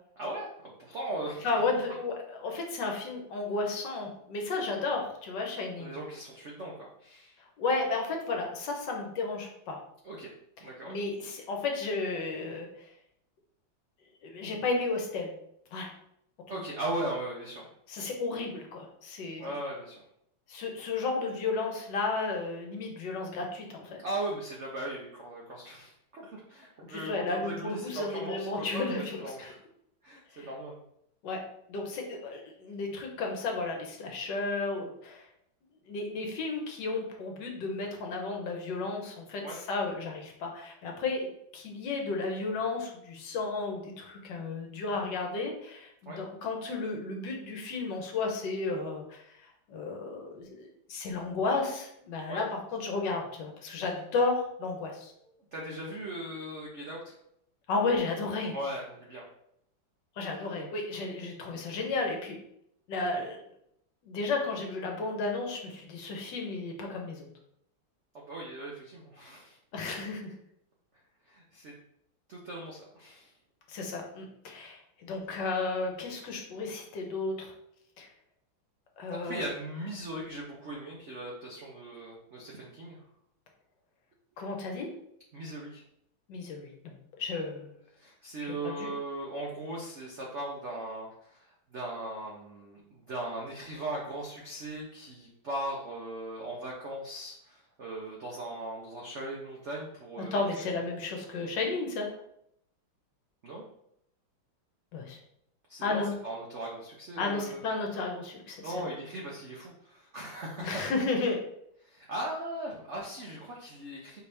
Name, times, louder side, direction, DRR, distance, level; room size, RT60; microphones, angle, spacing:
voice 1, 0.2-1.5 5.8-7.4 10.0-10.3 10.6-11.0 16.5-17.7 18.0-18.2 19.4-20.0 24.0-29.6 30.0-30.8 39.4-39.6 46.1-46.2 52.3-52.4 55.5-57.1 58.5-59.3 60.3-60.7 68.1-69.6 71.3-71.7 72.3-73.3 79.1-83.0 85.3-85.8 88.0-100.3 103.4-103.6 105.7-107.6 108.6-110.8 111.8-114.2, right 1 dB, 70° right, -3 dB, 0.6 m, -38 dB
voice 2, 1.4-6.0 7.6-9.8 10.9-12.9 14.2-15.3 15.7-15.9 16.5-16.6 17.9-19.5 20.5-24.0 26.9-29.5 30.3-30.5 31.2-31.4 31.7-35.3 35.9-39.4 39.7-55.1 57.7-58.5 60.2-62.4 62.9-63.4 64.0-67.3 69.7-70.3 73.7-77.5 78.0-78.1 79.0-79.4 84.4-84.9 86.3-87.7 88.4-88.9 100.2-102.1 104.9-105.2 105.8-106.1 107.2-108.9 110.6-111.4, left 3 dB, 70° left, 1 dB, 1.3 m, -33 dB
4.6 x 2.7 x 3.4 m, 0.74 s
omnidirectional pair, 2.2 m